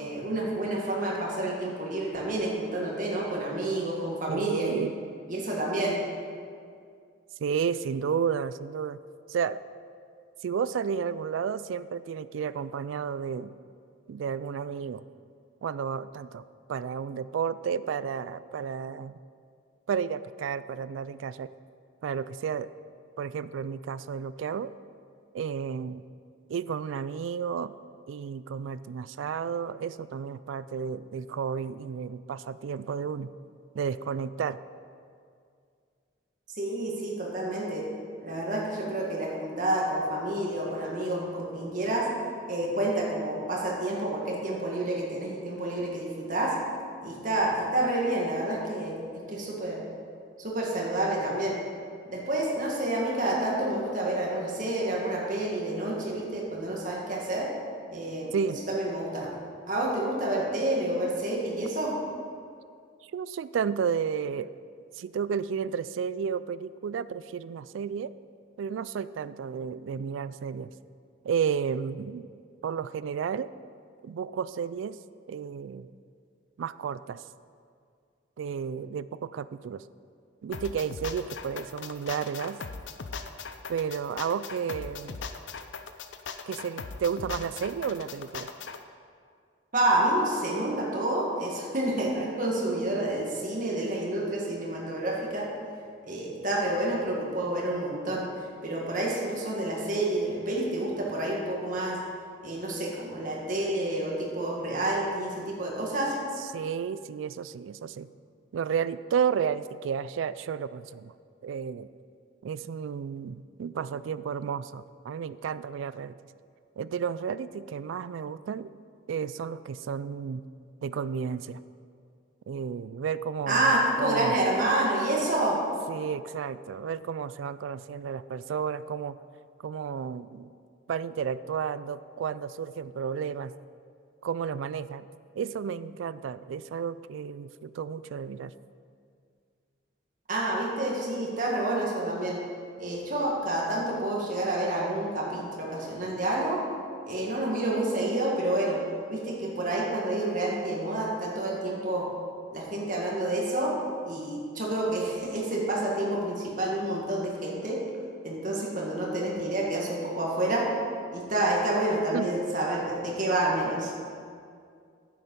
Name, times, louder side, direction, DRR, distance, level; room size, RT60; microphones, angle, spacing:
voice 1, 0.0-4.9 5.3-6.0 36.6-37.9 38.2-42.1 42.5-46.5 47.0-49.0 49.3-49.8 50.4-51.6 52.0-57.5 57.9-58.3 58.7-59.3 59.7-61.9 89.7-95.5 96.1-98.2 98.6-102.0 102.4-106.2 123.5-125.6 140.3-142.4 142.8-146.6 147.1-148.8 149.1-152.1 152.5-153.7 154.0-157.8 158.2-160.6 161.1-163.9, right 1 dB, 45° right, -3 dB, 1.7 m, -29 dB
voice 2, 4.3-4.9 7.4-9.0 9.3-9.6 10.4-13.5 14.1-15.0 15.6-16.4 16.7-19.2 19.9-21.5 22.0-22.7 23.2-24.7 25.3-26.0 26.5-27.7 28.1-33.3 33.7-34.6 58.3-58.6 63.0-64.5 65.0-68.1 68.6-70.7 71.2-72.3 72.6-73.5 74.0-75.0 75.3-75.9 76.6-77.2 78.4-79.8 80.4-82.6 83.7-85.2 86.5-88.5 106.5-108.1 108.5-111.1 111.4-111.9 112.4-116.1 116.8-118.7 119.1-120.4 120.8-121.6 122.5-124.3 125.9-129.2 129.6-130.5 130.9-133.5 134.2-135.1 135.4-138.5 162.1-162.3, right 7 dB, 80° right, 16 dB, 0.3 m, -32 dB
sound 1, 80.5-88.8, left 5 dB, 75° left, 0.6 m, -39 dB
9.8 x 7.6 x 5.4 m, 2.2 s
head